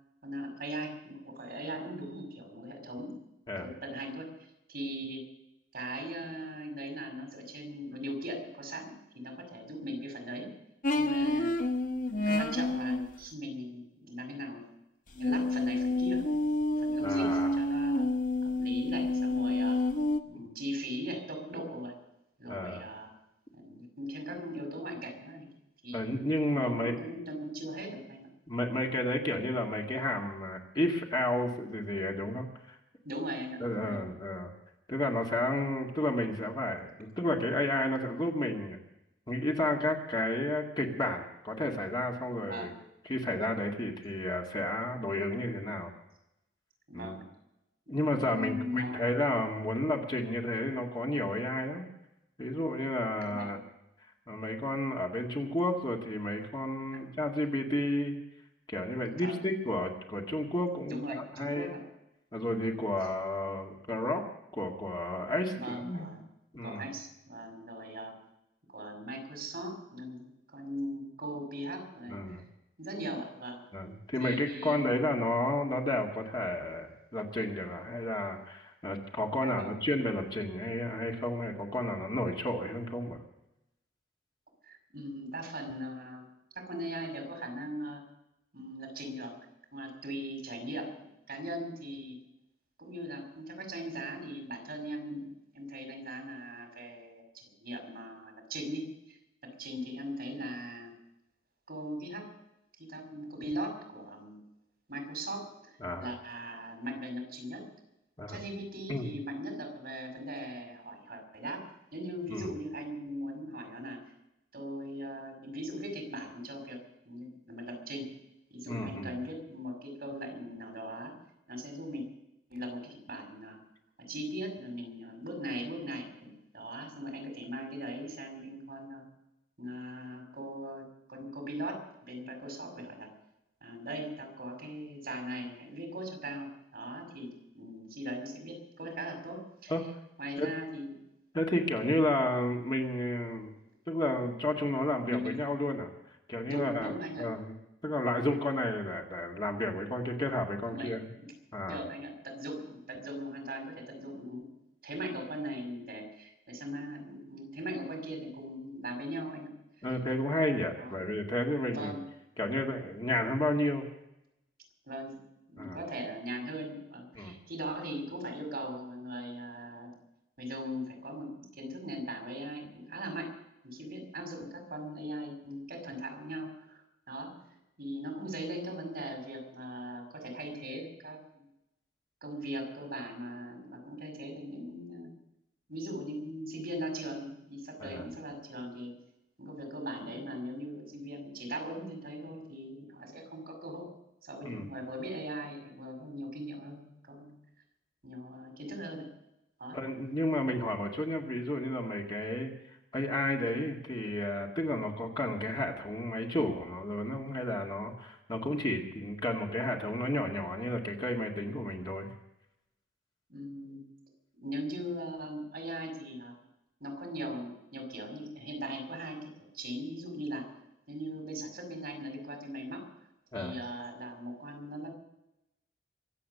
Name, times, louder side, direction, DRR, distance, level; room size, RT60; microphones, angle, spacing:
voice 1, 0.2-3.2 3.6-4.3 4.7-5.2 5.7-10.5 10.9-11.6 12.1-14.6 15.1-16.2 16.7-18.1 18.4-19.8 20.2-21.9 22.4-23.1 23.5-25.5 25.8-26.0 26.5-28.3 33.0-34.1 42.4-42.7 46.9-47.2 48.3-49.0 53.3-53.6 56.9-57.0 59.2-59.4 60.8-61.8 65.5-66.2 66.6-68.1 68.7-72.4 72.8-73.6 74.2-75.1 79.4-79.7 84.7-86.2 86.6-88.0 88.5-89.3 89.7-92.2 92.8-99.2 99.4-100.9 101.7-102.3 102.8-104.4 104.9-105.4 106.0-107.6 108.3-111.7 111.9-114.0 114.5-116.8 117.1-118.1 118.5-121.1 121.5-122.0 122.5-123.6 124.0-129.0 129.6-133.1 133.6-139.7 140.2-140.9 145.0-145.4 146.5-147.2 150.6-150.9 151.2-151.3 151.7-154.5 154.8-159.5 160.8-161.1 161.7-162.0 164.8-165.2 165.5-169.9 170.4-173.3 173.6-177.3 177.8-181.2 182.2-185.1 185.7-188.9 189.4-193.9 194.2-197.3 198.0-199.1 199.6-199.8 213.3-213.9 214.3-216.3 216.8-220.5 220.9-222.8 223.3-224.9, equal, 60° right, 2 dB, 5.6 m, -40 dB
sound 1, 10.8-13.1 15.2-20.2, left 2 dB, 50° left, 1.2 m, -29 dB
voice 2, 17.0-17.6 20.3-20.4 22.5-22.8 25.9-26.9 28.5-32.8 33.6-34.5 34.9-38.8 39.3-42.7 43.1-45.9 46.9-47.2 47.9-51.8 52.4-53.6 54.3-58.2 58.7-61.7 62.3-64.2 64.5-66.1 66.5-66.8 72.1-72.4 73.7-83.2 105.8-106.1 108.2-108.4 108.9-109.1 112.3-112.5 118.7-119.1 139.7-139.8 140.4-140.5 141.3-143.5 143.9-145.9 146.3-147.5 147.8-151.1 151.5-151.8 159.8-161.9 162.4-163.9 165.6-165.8 167.1-167.3 187.8-188.1 194.4-194.7 199.7-202.5 202.9-212.1 223.3-223.5, left 1 dB, 25° left, 1 dB, 2.1 m, -32 dB
23.5 x 8.4 x 6.8 m, 0.85 s
head